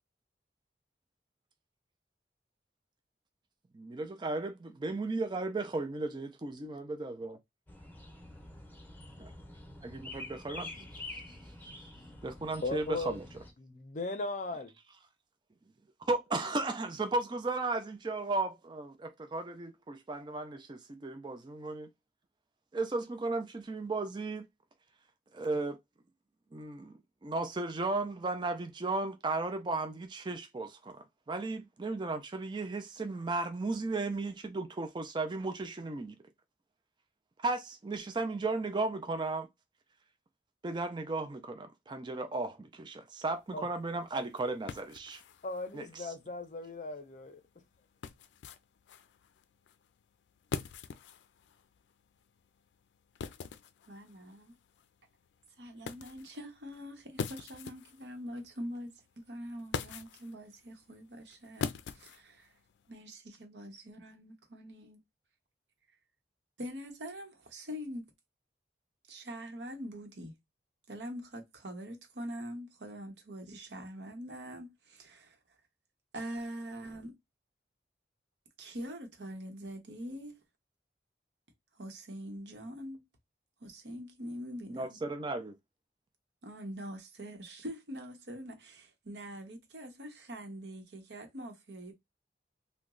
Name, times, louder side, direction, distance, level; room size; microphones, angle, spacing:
voice 1, 3.7-7.4 9.2-9.3 9.8-10.9 12.2-13.2 16.0-21.9 22.7-24.5 25.3-25.8 26.5-26.9 27.2-36.2 37.4-39.5 40.6-45.2 45.7-46.1 84.7-85.5, right 3 dB, 25° right, 0.4 m, -35 dB
sound 1, 7.7-13.5, left 2 dB, 10° left, 0.8 m, -47 dB
voice 2, 12.6-13.2 13.6-14.7 43.5-43.7 45.4-47.4, left 2 dB, 45° left, 0.6 m, -37 dB
sound 2, 43.3-62.9, left 6 dB, 90° left, 0.3 m, -45 dB
voice 3, 53.9-54.5 55.6-58.9 59.2-62.5 62.9-65.0 66.6-68.1 69.1-70.3 70.9-75.4 76.1-77.1 78.6-80.4 81.8-83.0 83.6-85.0 86.4-91.9, equal, 80° right, 1.0 m, -44 dB
3.0 x 2.2 x 3.7 m
head